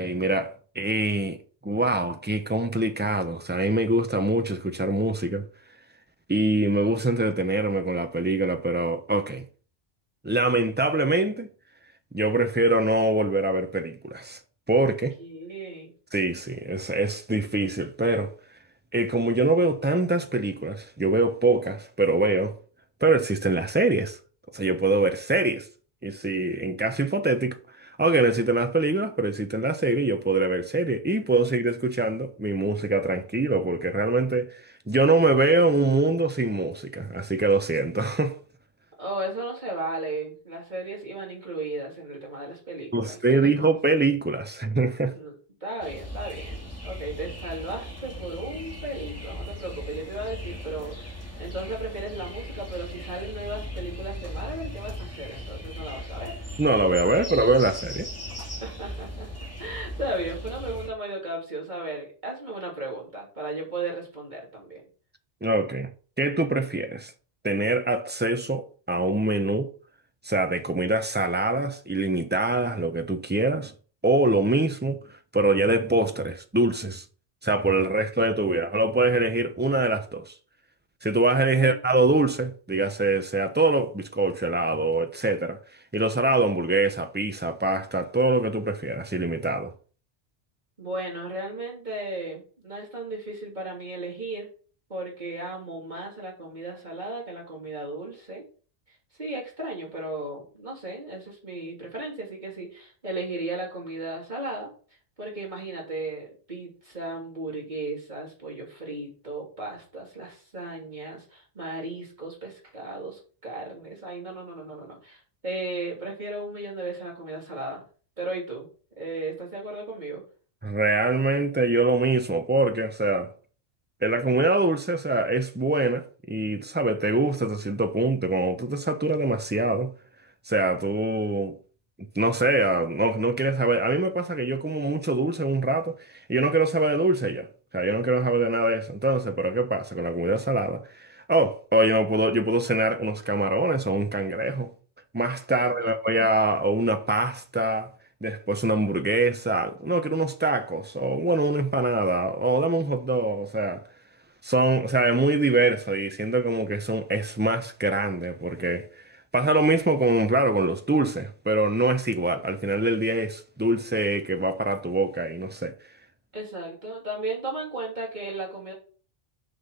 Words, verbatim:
Y mira, eh, wow, qué complicado. O sea, a mí me gusta mucho escuchar música y me gusta entretenerme con la película, pero ok. Lamentablemente, yo prefiero no volver a ver películas. Porque, ¿Qué? sí, sí, es, es difícil, pero eh, como yo no veo tantas películas, yo veo pocas, pero veo, pero existen las series. O sea, yo puedo ver series. Y si en caso hipotético, aunque no existen las películas, pero existen las series, yo podré ver series y puedo seguir escuchando mi música tranquilo, porque realmente yo no me veo en un mundo sin música, así que lo siento. Oh, eso no se vale. Las series iban incluidas en el tema de las películas. Usted dijo películas. Mm, Está bien, está bien. Ok, te salvaste por un pelito. No te preocupes, yo te iba a decir, pero entonces prefieres la música, pero si salen nuevas películas de Marvel, ¿qué vas a hacer? Entonces no la vas a ver. No la voy a ver, pero veo la serie. Está bien, fue una pregunta medio capciosa. A ver, hazme una pregunta para yo poder responder también. Ok. ¿Qué tú prefieres? ¿Tener acceso a un menú, o sea, de comidas saladas, ilimitadas, lo que tú quieras? ¿O lo mismo, pero ya de postres, dulces? O sea, por el resto de tu vida. Solo puedes elegir una de las dos. Si tú vas a elegir algo dulce, dígase, sea todo lo bizcocho, helado, etcétera. Y lo salado, hamburguesa, pizza, pasta, todo lo que tú prefieras, ilimitado. Bueno, realmente no es tan difícil para mí elegir porque amo más la comida salada que la comida dulce. Sí, extraño, pero no sé, esa es mi preferencia, así que sí, elegiría la comida salada, porque imagínate, pizza, hamburguesas, pollo frito, pastas, lasañas, mariscos, pescados, carnes. Ay, no, no, no, no, no, no, no. Eh, prefiero un millón de veces la comida salada. Pero ¿y tú? Eh, ¿estás de acuerdo conmigo? Realmente yo lo mismo, porque, o sea, en la comida dulce, o sea, es buena y, tú sabes, te gusta hasta cierto punto. Cuando tú te saturas demasiado, o sea, tú, no sé, ah, no, no quieres saber. A mí me pasa que yo como mucho dulce en un rato y yo no quiero saber de dulce ya. O sea, yo no quiero saber de nada de eso. Entonces, ¿pero qué pasa con la comida salada? Oh, oh, yo no puedo, yo puedo cenar unos camarones o un cangrejo. Más tarde me voy a o una pasta, después una hamburguesa. No, quiero unos tacos o, bueno, una empanada o dame un hot dog. O sea. Son, o sea, es muy diverso y siento como que son, es más grande porque pasa lo mismo con, claro, con los dulces, pero no es igual. Al final del día es dulce que va para tu boca y no sé. Exacto. También toma en cuenta que la comida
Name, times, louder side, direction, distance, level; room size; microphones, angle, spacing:
voice 1, 0.0-1.4 1.6-5.5 6.3-9.4 10.2-11.5 12.1-14.4 14.7-15.1 16.1-18.3 18.9-22.5 23.0-24.2 24.5-25.7 26.0-34.6 34.9-38.4 42.9-45.1 56.6-58.1 65.4-65.9 66.2-67.1 67.4-69.7 70.2-73.7 74.0-75.0 75.3-77.0 77.4-80.3 81.0-85.6 85.9-89.7 120.6-123.3 124.0-129.9 130.5-131.6 132.2-135.9 136.3-137.5 137.7-144.7 145.1-147.9 148.2-153.8 154.4-158.9 159.3-165.7, right 2 dB, 10° right, 0.7 m, -24 dB
voice 2, 15.2-15.9 39.0-43.7 45.1-45.3 45.6-56.6 57.0-57.3 58.6-59.3 59.6-64.8 77.9-78.0 78.3-78.6 81.5-81.7 90.8-94.5 94.9-98.4 99.2-104.7 105.2-117.8 118.2-118.7 119.0-120.2 145.6-146.1 166.3-168.7, right 2 dB, 40° right, 3.3 m, -35 dB
sound 1, 45.8-60.9, left 1 dB, 10° left, 3.8 m, -38 dB
6.8 x 5.8 x 5.7 m
omnidirectional pair, 1.2 m